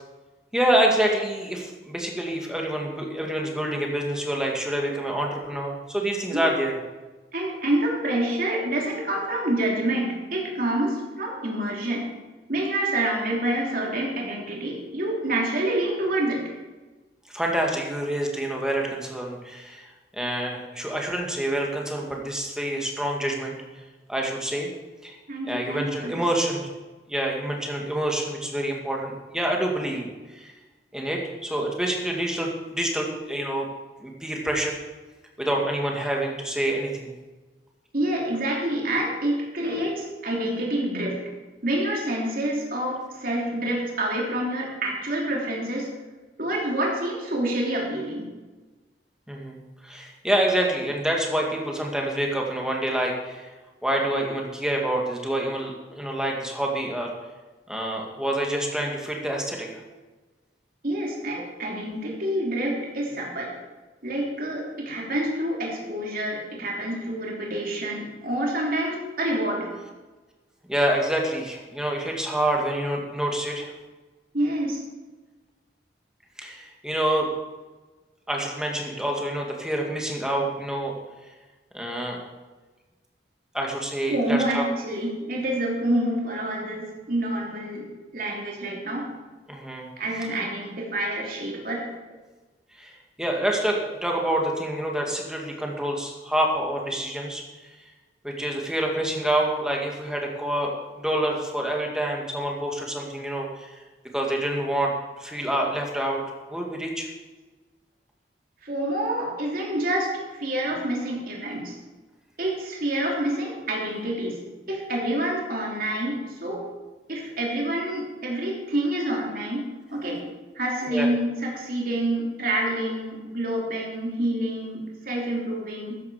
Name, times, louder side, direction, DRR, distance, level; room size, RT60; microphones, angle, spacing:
voice 1, 0.5-6.8 17.3-19.8 20.1-23.5 24.1-24.7 25.0-25.1 25.5-26.7 27.1-30.4 30.9-33.7 34.0-34.8 35.4-37.1 49.3-49.6 49.8-53.5 53.8-57.1 57.7-59.7 70.7-73.7 76.4-77.3 78.3-80.9 81.7-82.2 83.5-84.6 89.5-89.9 92.8-92.9 93.2-97.4 98.2-100.7 101.0-103.7 104.1-104.9 105.2-106.2 106.5-107.1 120.9-121.1, right 1 dB, 5° right, -1 dB, 2.1 m, -27 dB
voice 2, 7.3-12.1 12.5-16.4 25.3-26.2 37.9-41.2 41.6-45.9 46.4-48.3 60.8-63.5 64.0-69.7 74.3-74.8 84.1-87.9 88.1-89.1 90.0-91.9 108.6-111.7 112.4-114.4 114.7-116.7 117.1-120.3 120.5-126.0, right 1 dB, 55° right, -2 dB, 3.2 m, -27 dB
13.5 x 10.5 x 5.0 m, 1.2 s
head